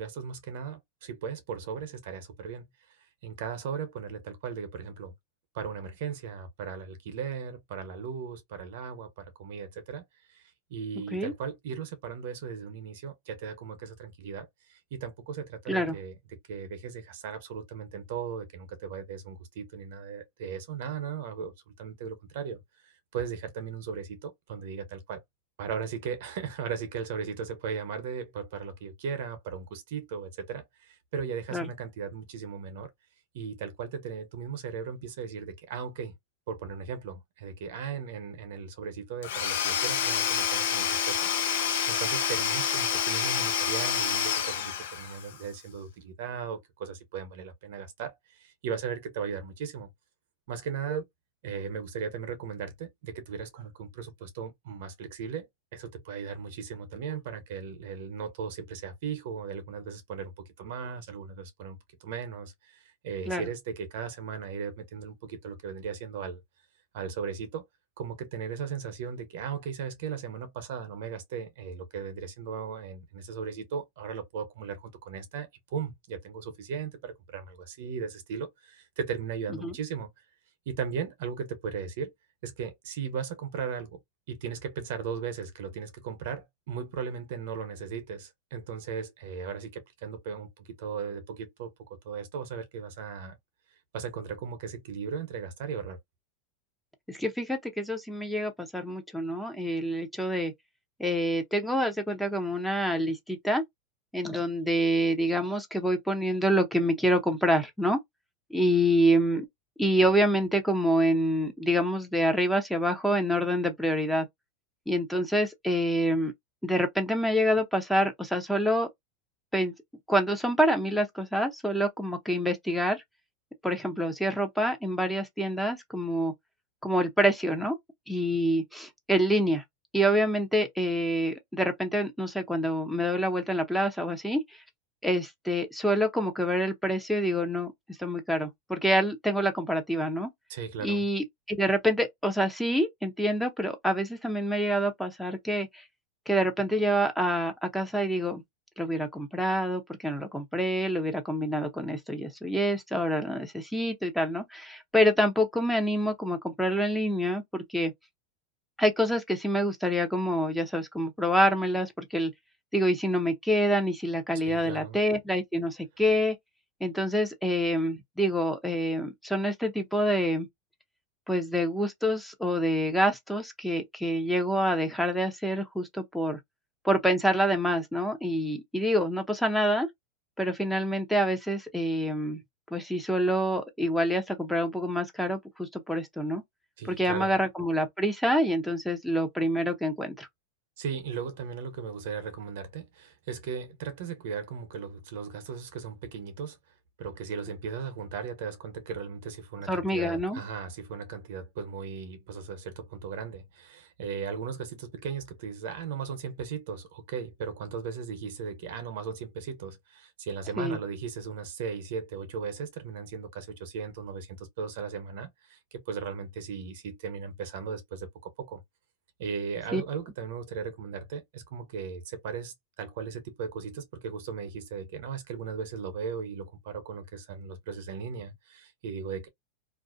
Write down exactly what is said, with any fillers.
Gastas más que nada, si puedes por sobres estaría súper bien. En cada sobre ponerle tal cual de que, por ejemplo, para una emergencia, para el alquiler, para la luz, para el agua, para comida, etcétera. Y tal Okey. cual, irlo separando eso desde un inicio ya te da como que esa tranquilidad. Y tampoco se trata de Claro. que de que dejes de gastar absolutamente en todo, de que nunca te va des un gustito ni nada de de eso. Nada, nada, algo absolutamente lo contrario. Puedes dejar también un sobrecito donde diga tal cual. Para ahora sí que ahora sí que el sobrecito se puede llamar de pa para lo que yo quiera, para un gustito, etcétera, pero ya dejas Claro. una cantidad muchísimo menor y tal cual te te tu mismo cerebro empieza a decir de que: "Ah, okey", por poner un ejemplo, eh, de que: "Ah, en en en el sobrecito de para lo que yo quiera solamente me tengo quinientos pesos". Entonces terminas como que tú mismo monitoreando, viendo qué cosas sí te terminan de de siendo de utilidad o qué cosas sí pueden valer la pena gastar, y vas a ver que te va a ayudar muchísimo. Más que nada, eh, me gustaría también recomendarte de que tuvieras como que un presupuesto más flexible. Eso te puede ayudar muchísimo también para que el el no todo siempre sea fijo, de algunas veces poner un poquito más, algunas veces poner un poquito menos. Eh, si Claro. eres de que cada semana ir metiéndole un poquito lo que vendría siendo al al sobrecito, como que tener esa sensación de que: "Ah, okey, ¿sabes qué? La semana pasada no me gasté, eh, lo que vendría siendo en en este sobrecito, ahora lo puedo acumular junto con esta y pum, ya tengo suficiente para comprarme algo así, de ese estilo", te termina ayudando Ujú. muchísimo. Y también algo que te podría decir es que si vas a comprar algo y tienes que pensar dos veces que lo tienes que comprar, muy probablemente no lo necesites. Entonces, eh, ahora sí que aplicando pe un poquito de poquito a poco todo esto, vas a ver que vas a vas a encontrar como que ese equilibrio entre gastar y ahorrar. Es que fíjate que eso sí me llega a pasar mucho, ¿no? El hecho de, eh, tengo, haz de cuenta, como una listita en donde, digamos, que voy poniendo lo que me quiero comprar, ¿no? Y, mm, y obviamente como en, digamos, de arriba hacia abajo en orden de prioridad. Y entonces, em, de repente me ha llegado a pasar, o sea, solo pens cuando son para mí las cosas, solo como que investigar, por ejemplo, si es ropa, en varias tiendas, como como el precio, ¿no? Y en línea. Y obviamente, eh, de repente, no sé, cuando me doy la vuelta en la plaza o así, este, suelo como que ver el precio y digo: "No, está muy caro", porque ya l tengo la comparativa, ¿no? Sí, claro. Y y de repente, o sea, sí, entiendo, pero a veces también me ha llegado a pasar que que de repente llego a a casa y digo: "Lo hubiera comprado, ¿por qué no lo compré? Lo hubiera combinado con esto y esto y esto, ahora lo necesito", y tal, ¿no? Pero tampoco me animo como a comprarlo en línea, porque hay cosas que sí me gustaría como, ya sabes, como probármelas, porque el digo, ¿y si no me quedan? ¿Y si la Sí, calidad de la claro. tela? ¿Y si no sé qué? Entonces, em, digo, em, son este tipo de, pues, de gustos o de gastos que que llego a dejar de hacer justo por por pensarla de más, ¿no? Y y digo, no pasa nada, pero finalmente a veces, em, pues sí suelo igual y hasta comprar un poco más caro, justo por esto, ¿no? Sí, Porque ya me claro. agarra como la prisa y entonces lo primero que encuentro. Sí, y luego también algo que me gustaría recomendarte es que trates de cuidar como que los los gastos esos que son pequeñitos, pero que si los empiezas a juntar ya te das cuenta que realmente sí fue una Hormiga, cantidad ¿no? ajá, sí fue una cantidad, pues, muy, pues, hasta cierto punto grande. Eh, algunos gastitos pequeños que tú dices: "Ah, nomás son cien pesitos", okey, pero ¿cuántas veces dijiste de que: "Ah, nomás son cien pesitos"? Si en la semana Sí. lo dijiste unas seis, siete, ocho veces, terminan siendo casi ochocientos, novecientos pesos a la semana, que, pues, realmente sí sí terminan pesando después de poco a poco. Eh, Sí. algo algo que también me gustaría recomendarte es como que separes tal cual ese tipo de cositas, porque justo me dijiste de que: "No, es que algunas veces lo veo y lo comparo con lo que están los precios en línea", y digo de que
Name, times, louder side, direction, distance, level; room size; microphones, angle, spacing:
voice 1, 0.0-2.7 3.2-5.1 5.5-10.4 10.7-16.2 16.5-25.2 25.6-32.9 33.3-36.1 36.5-41.3 41.6-49.9 50.5-51.0 51.4-66.4 66.9-67.7 68.0-80.1 80.7-82.1 82.4-84.0 84.3-93.4 93.9-96.0 140.5-141.1 164.4-165.0 186.8-187.4 190.8-196.6 197.0-218.6 219.2-229.3, right 6 dB, 70° right, 0.8 m, -37 dB
Domestic sounds home sounds / Tools, 39.2-45.3, left 8 dB, 80° left, 0.6 m, -28 dB
voice 2, 97.1-100.5 101.0-103.6 104.1-108.0 108.5-109.4 109.8-114.3 114.9-116.3 116.6-118.9 119.5-119.7 120.1-123.0 123.6-126.3 126.8-127.8 128.1-129.6 129.9-134.4 135.0-140.3 140.8-145.8 146.3-148.4 148.8-157.9 158.8-162.3 162.7-166.4 166.8-170.5 171.3-176.4 176.8-179.9 180.4-182.4 182.7-186.4 186.9-190.3 199.7-200.4 210.6-210.8 219.7-219.8, equal, ahead, 0.5 m, -27 dB
2.5 x 2.0 x 2.4 m
supercardioid pair, 135°, 0 cm